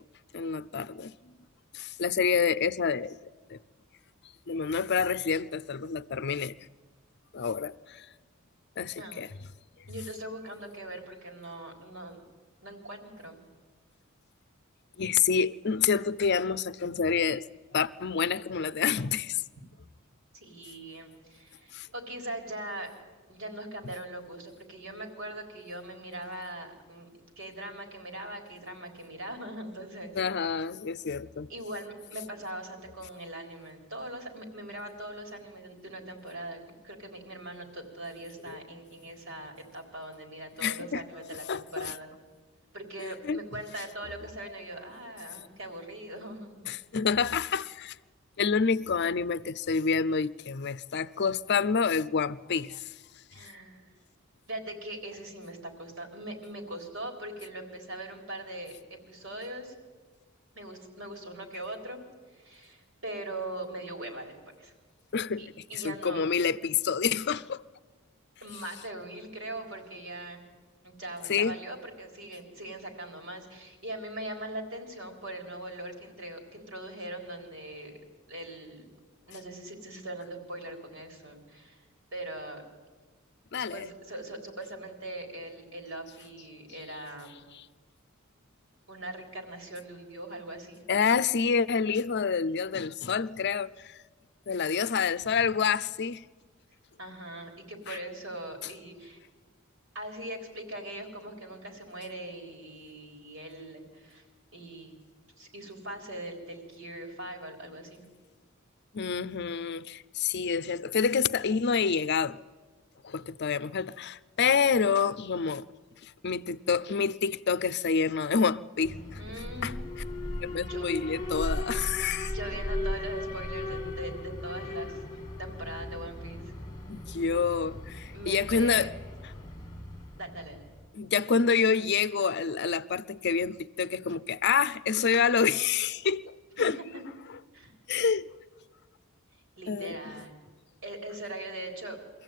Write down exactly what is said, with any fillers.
en la tarde. La serie de, esa de, de, de Manuel para Residentes, tal vez la termine ahora. Así ah, que... Yo lo estoy buscando que ver porque no, no, no encuentro. Y sí, siento que ya no sacan series tan buenas como las de antes. Sí, o quizás ya, ya nos cambiaron los gustos, porque yo me acuerdo que yo me miraba... qué drama que miraba, qué drama que miraba, entonces... Ajá, es cierto. Igual me pasaba bastante con el anime. Todos los, me, me miraba todos los animes de una temporada. Creo que mi, mi hermano to, todavía está en, en esa etapa donde mira todos los animes de la temporada. Porque me cuenta de todo lo que está viendo y yo, ah, qué aburrido. El único anime que estoy viendo y que me está costando es One Piece. Fíjate que ese sí me está costando, me, me costó porque lo empecé a ver un par de episodios, me gustó, me gustó uno que otro, pero me dio hueva después. Y, y son no, como mil episodios. Más de mil creo, porque ya, ya, ¿sí? Ya valió, porque siguen, siguen sacando más. Y a mí me llama la atención por el nuevo lore que, entre, que introdujeron donde el, no sé si se está dando spoiler con eso, pero... Vale. Pues, su, su, supuestamente el, el Luffy era una reencarnación de un dios, algo así. Ah, sí, es el hijo del dios del sol, creo. De la diosa del sol, algo así. Ajá, y que por eso, y así explican ellos como que nunca se muere y él, y, y su fase del, del Gear cinco, algo así. Uh-huh. Sí, es cierto. Fíjate que hasta ahí no he llegado, porque todavía me falta, pero como mi TikTok, mi TikTok está lleno de One Piece, mm. que me spoileé toda. Yo viendo todos los spoilers de, de, de todas las temporadas de One Piece. Yo, y ya cuando, dale, dale. ya cuando yo llego a la, a la parte que vi en TikTok es como que, ah, eso ya lo vi. Literal, ese era yo de hecho.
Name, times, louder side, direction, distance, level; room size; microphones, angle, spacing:
voice 1, 0.3-1.4 1.7-3.2 3.5-3.6 4.5-6.5 7.3-8.1 8.8-9.3 15.0-17.4 17.7-19.4 21.7-21.9 30.2-31.5 38.5-38.6 40.6-41.9 43.0-43.4 46.7-48.0 48.4-52.8 65.1-67.6 71.3-71.6 83.5-83.9 87.5-87.6 90.9-94.0 94.5-96.2 97.9-98.0 108.9-112.4 113.0-115.7 116.0-119.2 119.6-119.7 120.4-122.3 126.9-128.9 130.9-136.8 137.9-138.3 139.7-140.0, left 6 dB, 55° left, 0.6 m, -28 dB
voice 2, 9.9-12.2 12.6-13.4 20.3-22.9 23.3-27.1 27.4-30.2 31.5-42.1 42.7-46.6 53.3-53.9 54.5-59.7 60.5-62.0 62.3-64.7 65.4-66.2 68.4-70.4 70.8-78.0 78.3-78.9 79.3-81.8 82.1-82.6 83.6-87.4 88.9-90.9 97.0-99.2 99.9-104.2 104.5-104.9 105.4-108.0 119.2-119.8 120.7-120.9 122.3-125.0 125.4-126.5 128.1-128.9 130.2-130.6 136.6-136.7 137.5-137.7 139.6-140.4 140.8-142.0, right 1 dB, 70° right, 4.1 m, -41 dB
Alarm, 118.8-130.9, left 1 dB, 20° left, 1.7 m, -37 dB
24.0 x 15.0 x 9.2 m
head